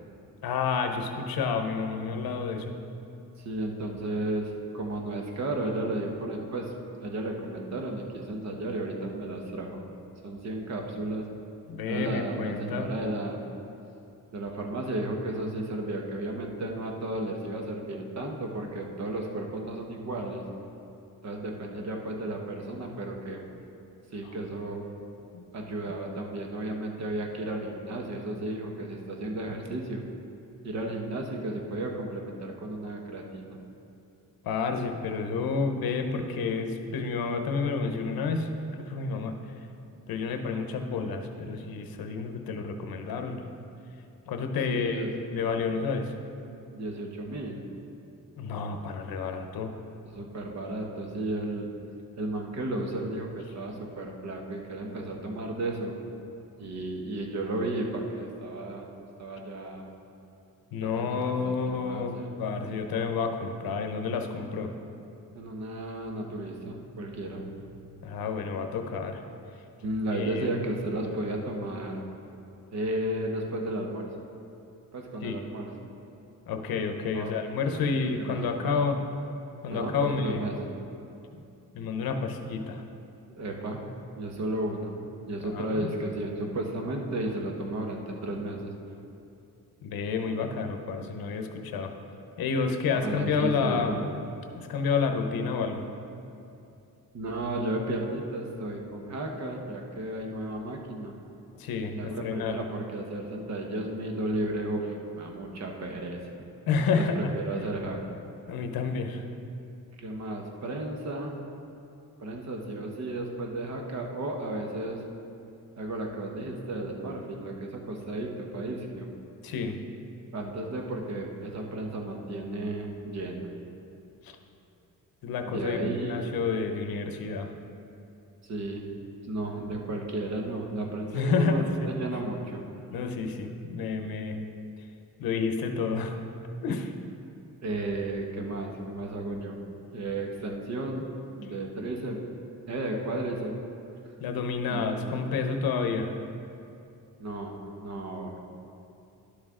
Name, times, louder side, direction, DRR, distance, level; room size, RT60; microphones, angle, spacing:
voice 1, 0.4-2.7 11.7-12.9 25.3-25.4 34.4-39.4 40.1-43.5 44.3-45.1 45.3-46.2 48.4-49.7 60.7-64.7 68.0-69.2 70.1-70.5 75.2-75.4 76.5-79.0 79.6-80.4 81.3-81.4 81.7-82.8 85.5-85.9 89.8-91.9 92.4-94.0 94.6-95.8 101.6-102.6 106.7-107.3 108.5-109.2 119.4-119.8 124.2-124.4 125.2-125.8 126.0-127.5 131.1-131.9 132.9-134.4 135.2-136.2 136.6-136.9 144.2-146.1, left 5 dB, 85° left, 6 dB, 0.8 m, -30 dB
voice 2, 3.4-9.8 10.2-11.3 11.9-13.4 14.3-20.4 21.2-23.4 24.1-24.9 25.2-30.0 30.6-33.6 44.7-45.1 46.7-47.6 50.0-51.7 52.2-55.9 56.6-58.9 59.2-59.8 60.8-62.3 65.3-68.2 69.8-72.0 72.7-74.1 74.9-75.7 77.1-77.3 77.7-77.8 78.2-78.9 79.7-80.7 83.3-83.8 84.2-84.9 85.3-88.7 92.9-94.0 97.1-101.1 101.9-106.2 106.9-108.0 110.0-111.3 112.2-115.0 115.8-119.1 120.3-123.5 125.4-126.2 128.4-128.8 129.3-132.6 137.6-139.6 139.9-141.0 141.4-142.2 142.7-143.6 144.7-145.2 147.2-148.4, right 1 dB, 50° right, 1 dB, 1.0 m, -33 dB
11.5 x 6.4 x 3.7 m, 2.7 s
wide cardioid pair, 150°, 35 cm